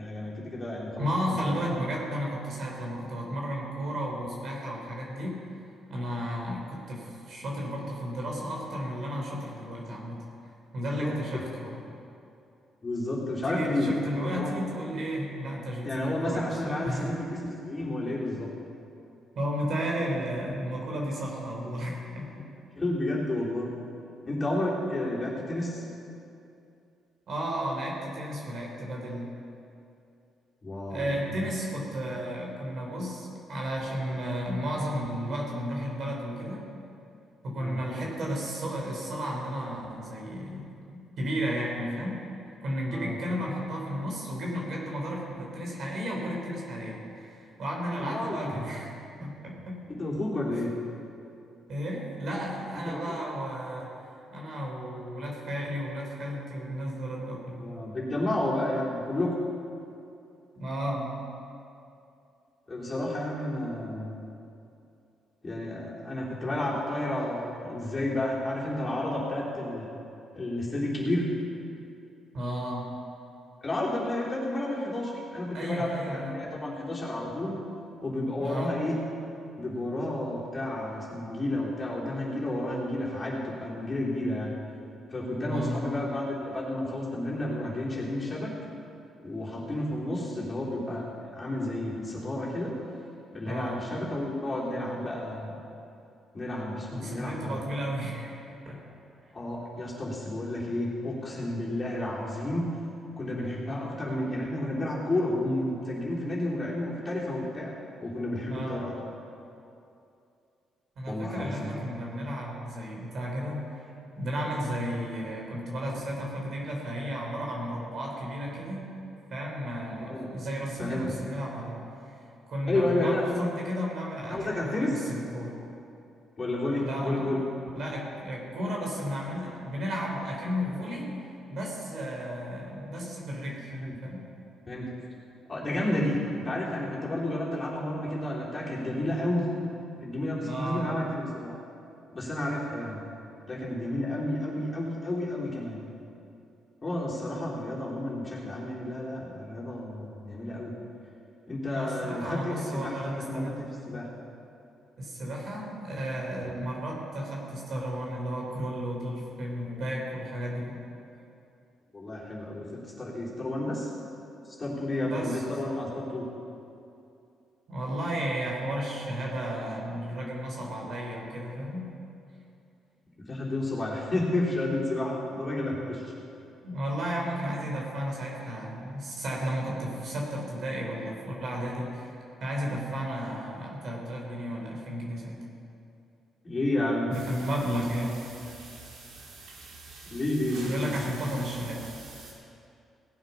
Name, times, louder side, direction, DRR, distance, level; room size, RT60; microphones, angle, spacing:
voice 1, 0.0-1.1 1.5-1.6 11.0-11.1 12.8-13.9 14.2-14.5 15.8-18.5 22.8-23.7 24.3-25.9 30.6-31.5 34.1-34.3 37.6-37.8 42.9-43.1 48.0-48.5 49.9-50.7 52.8-53.2 57.6-59.4 62.7-64.1 65.4-69.9 70.4-71.3 73.6-77.6 78.0-79.0 79.6-84.5 85.1-88.5 89.2-92.7 93.3-95.6 96.3-97.6 99.3-102.7 103.2-107.7 108.0-108.9 111.1-111.7 120.0-120.5 120.8-121.3 122.7-123.5 124.3-125.1 126.4-127.4 133.7-134.0 134.7-134.9 135.5-139.5 140.0-141.5 142.1-143.0 143.5-145.8 146.8-150.7 151.5-154.1 156.4-156.6 161.9-162.7 163.0-163.9 164.5-166.2 173.3-176.0 186.4-187.2 190.1-190.9, left 1 dB, 30° left, -5 dB, 3.7 m, -31 dB
voice 2, 1.0-5.4 5.9-10.2 10.7-11.8 13.5-17.1 19.4-22.5 27.3-29.3 30.9-36.7 37.4-42.2 42.6-48.9 49.2-49.8 51.7-53.9 54.3-57.7 60.6-61.1 72.3-72.9 75.5-76.3 78.4-78.7 85.4-85.8 93.5-93.8 96.9-98.3 98.6-98.8 108.5-108.8 111.0-113.9 114.2-118.9 119.3-121.8 122.5-125.6 126.8-127.4 127.7-131.1 131.5-133.7 134.0-134.2 140.4-141.0 151.7-154.0 155.0-160.8 165.0-165.5 167.7-171.9 176.6-182.1 182.4-185.4 187.1-188.2 190.7-191.9, equal, 60° right, -2 dB, 3.5 m, -33 dB
sound 1, 187.1-192.3, right 3 dB, 90° right, 2.7 m, -46 dB
17.5 x 8.1 x 5.7 m, 2.6 s
cardioid pair, 90°, 0 cm